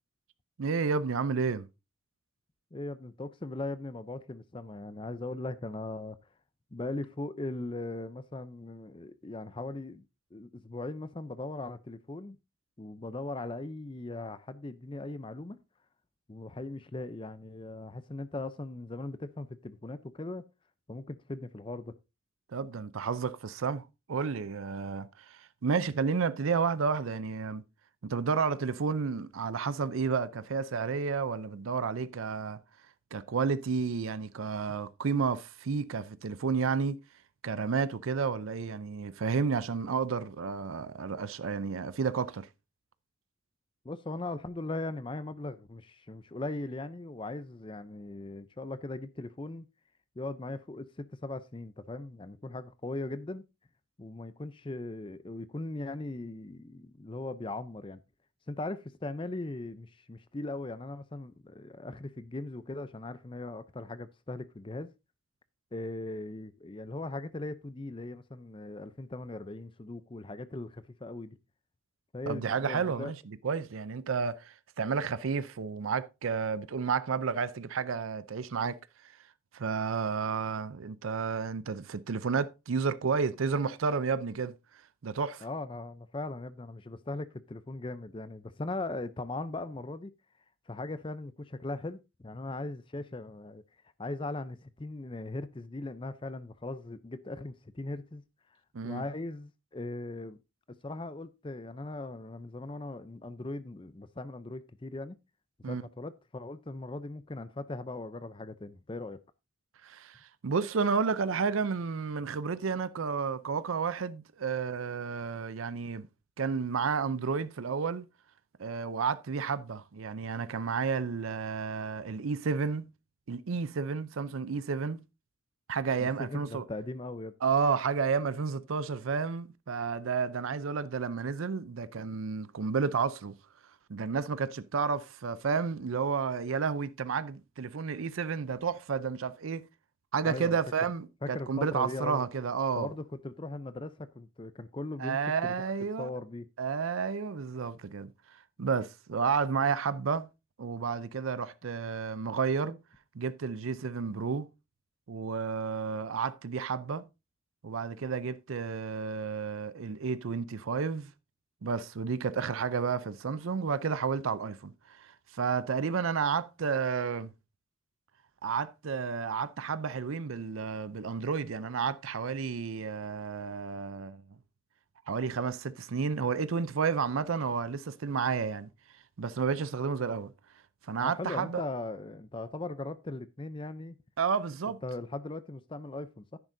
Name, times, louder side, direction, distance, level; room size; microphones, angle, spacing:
voice 1, 0.6-1.7 22.5-27.6 28.0-32.6 33.1-37.0 37.4-42.5 72.3-78.8 79.5-84.5 85.0-85.5 98.7-99.0 105.6-105.8 109.8-116.1 116.4-118.1 118.6-122.9 123.3-125.0 125.7-126.6 127.4-133.4 133.9-139.7 140.1-142.9 145.0-146.1 146.6-148.1 148.6-150.3 150.6-152.8 153.2-154.5 155.1-157.0 157.6-161.1 161.6-164.7 165.0-167.3 168.4-174.2 175.1-178.7 179.2-180.3 180.9-181.6 184.2-184.8, right 5 dB, 85° right, 0.5 m, -31 dB
voice 2, 2.7-6.2 6.7-10.0 10.3-12.4 12.8-15.6 16.3-20.4 20.9-22.0 43.8-49.7 50.2-53.4 54.0-58.0 58.5-64.9 65.7-71.4 72.1-73.1 85.4-90.1 90.7-93.6 94.0-98.2 98.8-100.4 100.8-105.2 105.7-109.2 126.0-127.3 140.2-140.6 141.2-142.3 142.8-145.5 146.0-146.5 181.0-184.0 184.8-186.4, left 2 dB, 25° left, 0.5 m, -39 dB
10.5 x 9.7 x 2.6 m
head